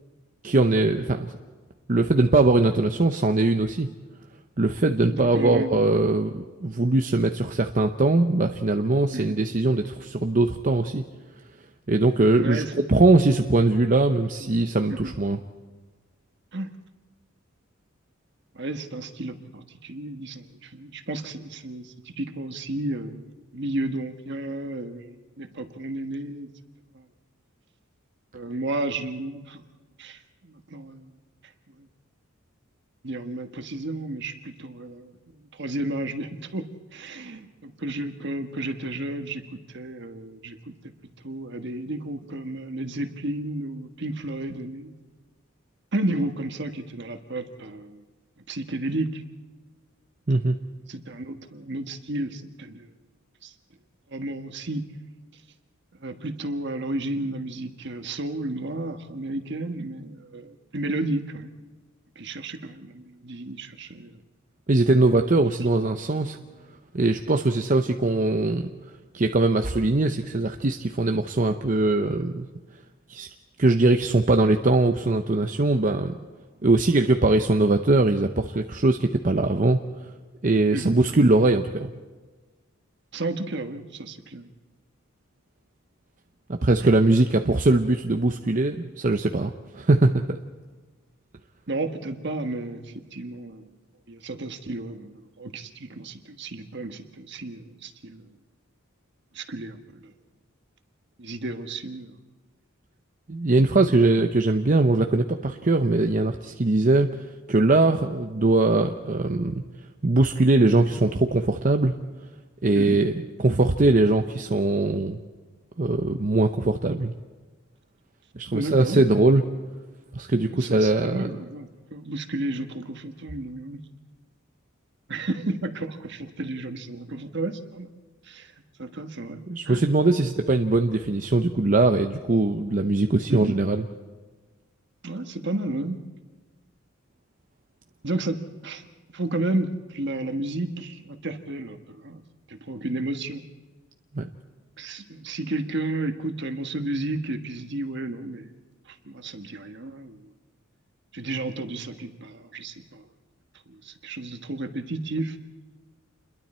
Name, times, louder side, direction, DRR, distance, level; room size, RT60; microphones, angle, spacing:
voice 1, 0.4-1.3 1.9-3.9 4.6-11.0 11.9-12.6 12.9-15.4 50.3-50.6 64.7-66.4 66.9-68.7 69.1-72.5 73.1-73.3 73.6-76.2 76.6-79.8 80.4-81.9 86.5-90.4 103.3-107.1 107.5-109.6 110.0-111.9 112.6-113.1 113.4-115.2 115.8-117.1 118.4-119.4 120.1-121.3 129.5-133.8 144.1-144.2, right 2 dB, 40° right, 5 dB, 0.7 m, -21 dB
voice 2, 5.0-5.8 9.1-9.4 12.4-12.8 14.4-14.5 14.9-15.1 16.5-16.7 18.5-26.5 26.9-27.1 28.3-29.6 30.0-31.1 31.7-31.9 33.0-36.6 36.9-40.9 41.2-44.9 45.9-48.0 48.5-49.2 50.9-52.9 53.4-53.5 54.1-54.8 56.0-61.5 62.1-64.2 80.7-80.9 83.1-84.5 86.8-87.0 91.7-93.7 94.1-98.4 99.3-100.1 101.2-102.2 112.7-113.0 118.5-119.0 120.5-123.8 125.1-127.9 128.2-128.5 128.8-129.4 129.6-129.8 133.3-133.5 135.0-136.0 138.0-142.2 142.5-143.4 144.8-148.5 148.9-150.3 151.1-153.1 153.7-155.4, right 2 dB, 55° right, 7 dB, 1.5 m, -32 dB
28.5 x 22.0 x 4.4 m, 1.4 s
head